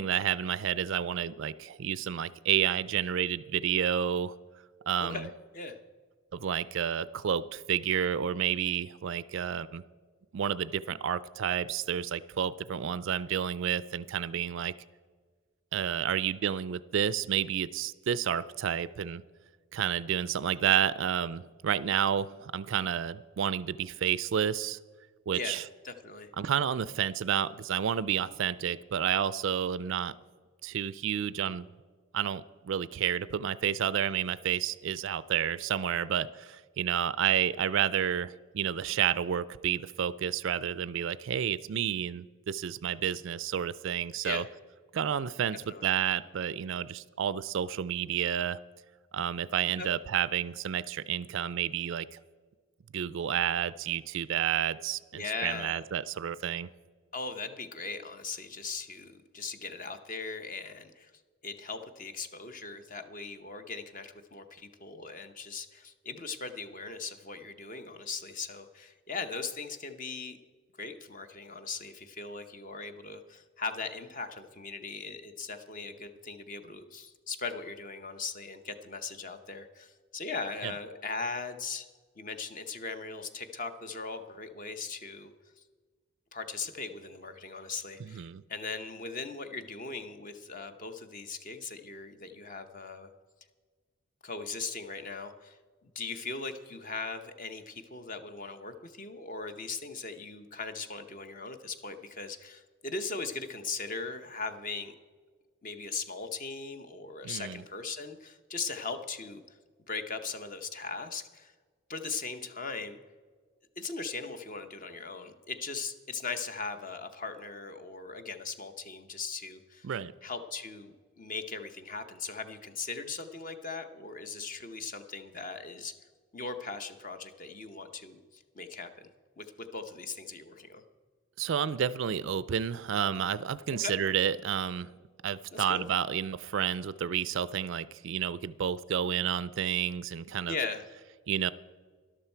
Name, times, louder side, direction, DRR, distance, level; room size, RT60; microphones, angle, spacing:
voice 1, 0.0-4.3 4.9-5.3 6.3-9.8 10.3-14.7 15.7-19.2 19.7-24.8 25.3-25.6 26.4-30.1 30.6-31.7 32.1-44.4 44.9-48.6 49.1-52.2 52.9-56.7 80.6-80.7 88.0-88.4 107.2-107.6 119.8-120.1 131.4-134.9 135.2-140.6 141.3-141.5, right 9 dB, 60° right, 18 dB, 0.3 m, -30 dB
voice 2, 5.0-5.8 25.3-26.3 44.2-44.4 45.7-45.9 49.8-49.9 55.1-55.8 57.1-61.1 61.4-70.4 70.8-81.9 82.2-85.3 85.6-85.7 86.3-93.1 94.2-104.9 105.6-109.4 109.9-111.5 111.9-113.0 113.8-119.9 120.2-125.9 126.3-129.1 129.4-130.8 133.7-134.0 135.5-135.9 140.5-140.8, left 4 dB, 35° left, 8 dB, 0.8 m, -39 dB
12.5 x 12.0 x 4.5 m, 1.5 s
head